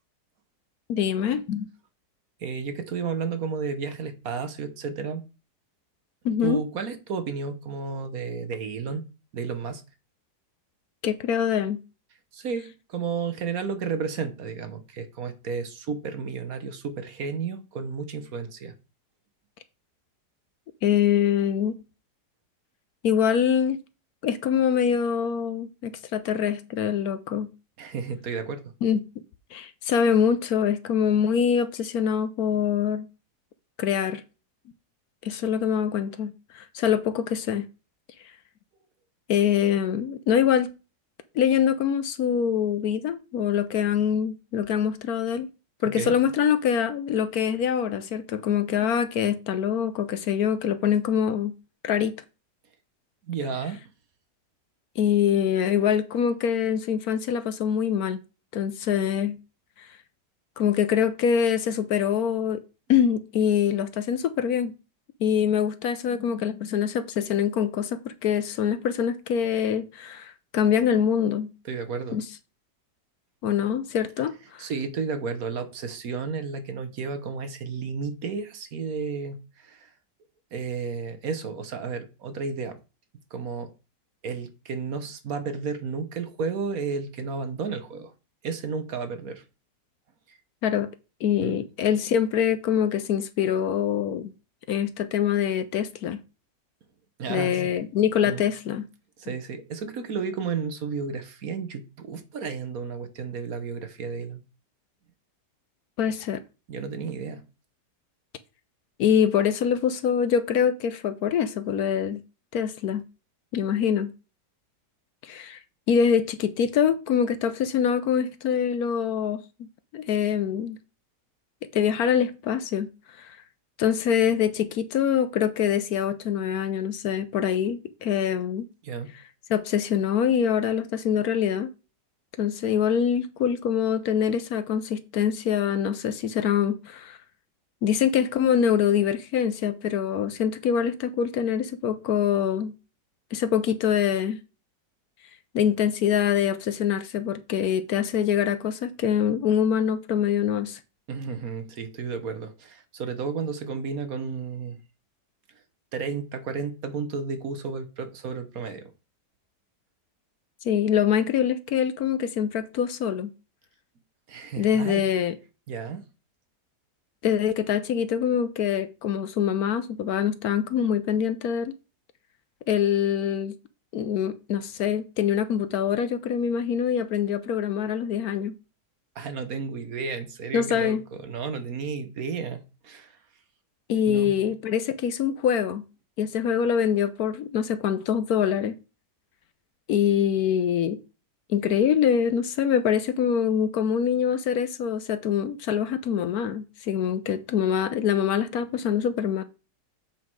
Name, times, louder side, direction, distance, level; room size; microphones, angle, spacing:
voice 1, 0.9-1.7 6.2-6.6 11.0-11.8 20.8-21.8 23.0-23.8 24.2-27.5 28.8-29.0 29.5-33.1 33.8-34.2 35.2-37.7 39.3-40.7 41.3-45.5 45.8-51.5 51.8-52.2 55.0-58.2 58.5-59.4 59.8-59.9 60.6-62.6 62.9-64.7 65.2-71.5 72.1-72.2 73.4-74.7 90.6-90.9 91.2-94.3 94.7-96.2 97.3-98.9 106.0-106.4 109.0-112.2 112.5-113.0 113.5-114.1 115.2-115.6 115.9-119.4 119.9-120.8 121.7-122.9 123.2-123.4 123.8-128.7 129.5-131.7 132.4-137.2 137.8-142.7 143.3-144.4 145.5-150.8 160.6-163.3 164.6-165.3 167.2-171.8 172.7-173.6 173.9-178.5 180.5-181.0 183.9-185.8 186.2-188.7 189.9-191.0 191.5-199.4, left 8 dB, 70° left, 1.1 m, -24 dB
voice 2, 2.4-5.2 6.4-9.1 9.3-9.8 12.3-18.7 27.8-28.6 46.0-46.1 53.3-53.8 71.6-72.2 74.6-79.9 80.5-82.8 83.3-83.7 84.2-88.1 88.4-89.4 91.4-91.6 97.2-97.6 98.2-98.4 99.2-104.4 106.7-107.4 128.8-129.1 151.1-154.8 155.9-158.9 164.3-165.0 165.7-166.0 179.1-183.2 184.1-184.4, right 5 dB, 60° right, 1.4 m, -32 dB
7.4 x 5.7 x 4.7 m
omnidirectional pair, 1.8 m